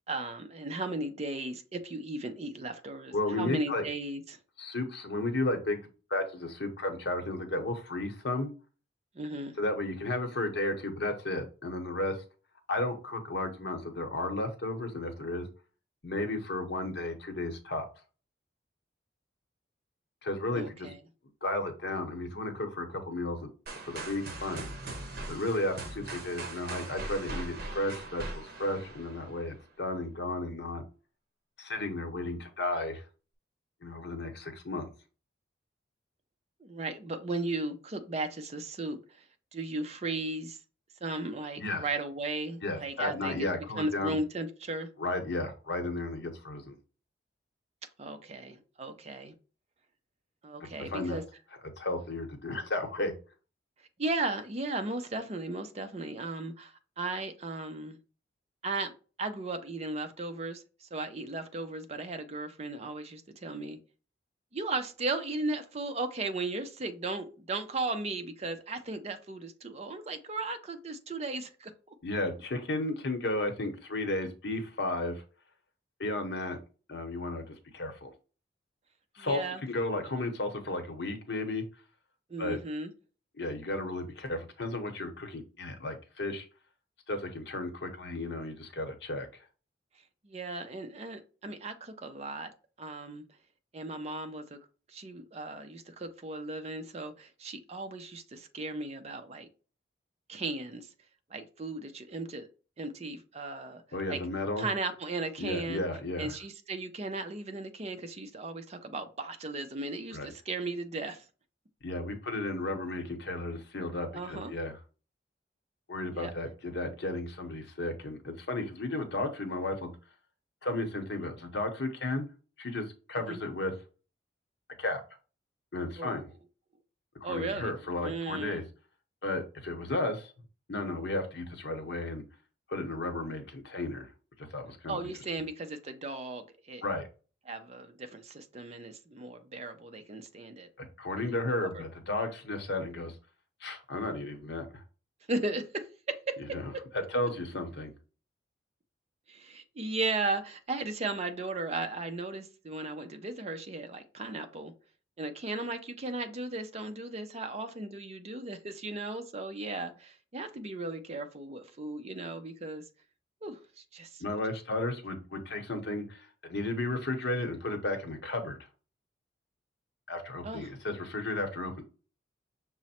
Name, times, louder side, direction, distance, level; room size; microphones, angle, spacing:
voice 1, 0.1-4.4 9.1-9.6 20.5-21.0 36.6-39.2 39.5-40.6 41.0-43.5 43.7-44.9 48.0-49.3 50.4-51.2 54.0-58.0 58.6-58.9 59.2-63.8 64.5-71.7 79.2-79.6 82.3-82.9 90.2-92.5 92.8-93.2 93.7-94.6 94.9-99.5 100.3-100.9 101.3-102.5 102.8-103.8 104.1-104.2 104.6-105.8 106.2-111.2 114.1-114.5 116.1-116.3 123.3-123.4 126.0-126.2 127.2-127.7 128.0-128.6 134.9-136.8 137.5-140.7 141.7-141.9 145.3-145.7 149.3-154.7 155.2-162.8 163.4-164.2 170.4-170.7, right 2 dB, 35° right, 0.5 m, -36 dB
voice 2, 3.1-3.8 4.6-5.8 6.1-8.5 9.6-12.2 12.7-15.5 16.0-17.8 20.2-20.9 21.4-23.5 23.8-24.7 25.3-30.8 31.6-33.0 33.8-34.9 41.6-41.8 42.6-44.2 45.0-46.7 50.6-51.2 51.8-53.1 72.0-75.2 76.0-76.6 76.9-78.1 79.2-81.6 82.4-82.6 83.4-86.4 87.1-89.3 103.9-104.7 105.4-106.3 110.1-110.3 111.8-114.8 115.9-119.9 120.6-122.3 122.6-123.7 124.8-125.0 125.7-126.3 127.2-128.6 129.2-130.3 130.7-132.2 132.7-134.1 134.4-135.0 136.8-137.0 140.8-143.1 143.6-144.8 146.5-146.6 146.9-147.9 164.2-168.6 170.1-171.8, left 2 dB, 60° left, 0.9 m, -33 dB
sound 1, 23.7-29.6, right 2 dB, 55° right, 1.1 m, -40 dB
6.0 x 2.1 x 4.2 m
head